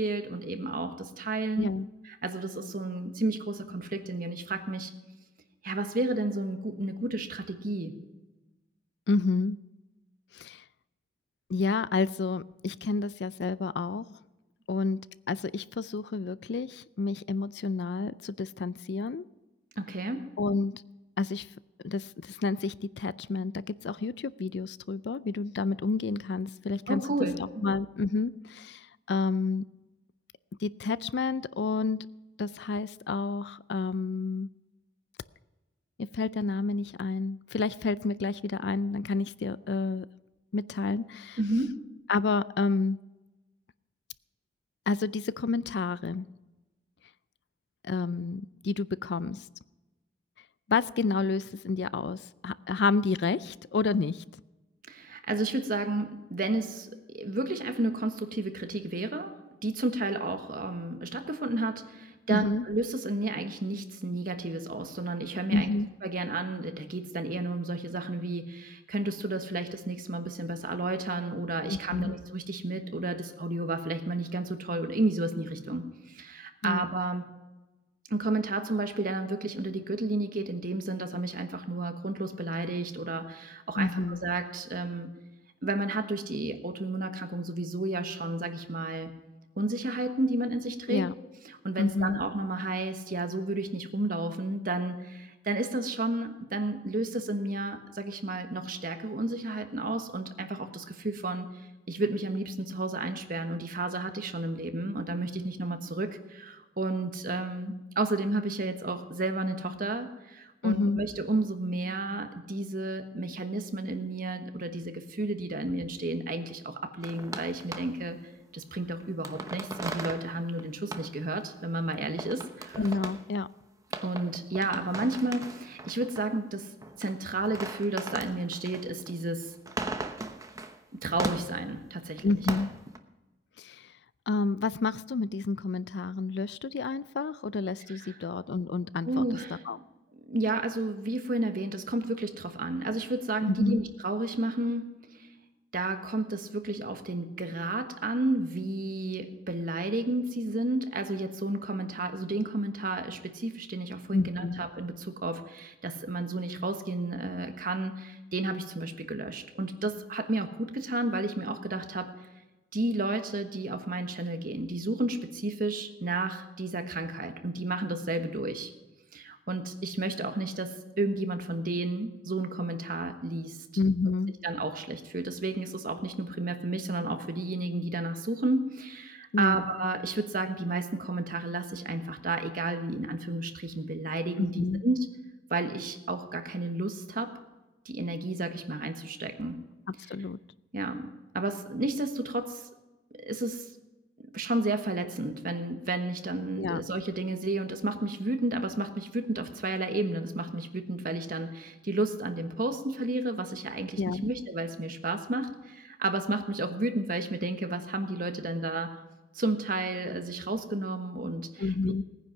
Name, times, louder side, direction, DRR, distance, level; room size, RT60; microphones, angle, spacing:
voice 1, 0.0-1.7 2.0-4.9 5.6-7.9 19.8-20.2 26.9-27.6 41.4-41.8 54.9-59.3 59.6-65.7 66.0-77.2 78.1-85.1 85.6-89.1 89.6-91.1 91.4-101.5 101.9-118.2 118.5-122.8 124.0-126.7 127.0-129.5 131.0-132.3 137.9-138.2 139.0-139.6 140.3-144.9 145.2-145.3 145.7-162.1 162.7-168.7 169.1-173.6 174.4-185.0 185.5-187.3 187.8-189.6 190.7-191.1 191.3-192.7 193.3-193.7 194.3-209.0 209.3-211.9, right 2 dB, 55° right, 7 dB, 1.3 m, -32 dB
voice 2, 9.1-9.6 10.3-10.6 11.5-14.1 14.7-15.0 15.3-19.2 20.4-20.8 21.2-21.5 21.8-27.0 27.4-29.7 30.6-32.1 32.4-34.5 36.0-40.1 40.5-41.4 42.1-43.0 44.9-46.3 47.8-49.4 50.7-54.2 62.3-62.7 65.5-65.9 71.7-72.2 76.6-76.9 83.8-84.2 90.9-91.1 91.8-92.2 110.6-111.1 122.8-123.5 132.2-132.7 133.6-133.9 134.3-139.2 139.7-139.8 143.5-143.8 154.1-154.6 173.8-174.3 179.3-179.6 184.4-184.8 190.1-190.4 196.6-196.8 204.0-204.3 211.6-212.0, left 4 dB, 70° left, 19 dB, 0.4 m, -29 dB
sound 1, 117.0-118.2 118.8-120.3 120.6-120.7 120.9-121.1 121.8-121.9 122.2-123.2 123.9-126.3 126.8-127.1 127.4-130.8 131.0-131.8 132.2-133.0, right 2 dB, 20° right, 0.9 m, -37 dB
18.0 x 9.8 x 5.9 m, 1.1 s
head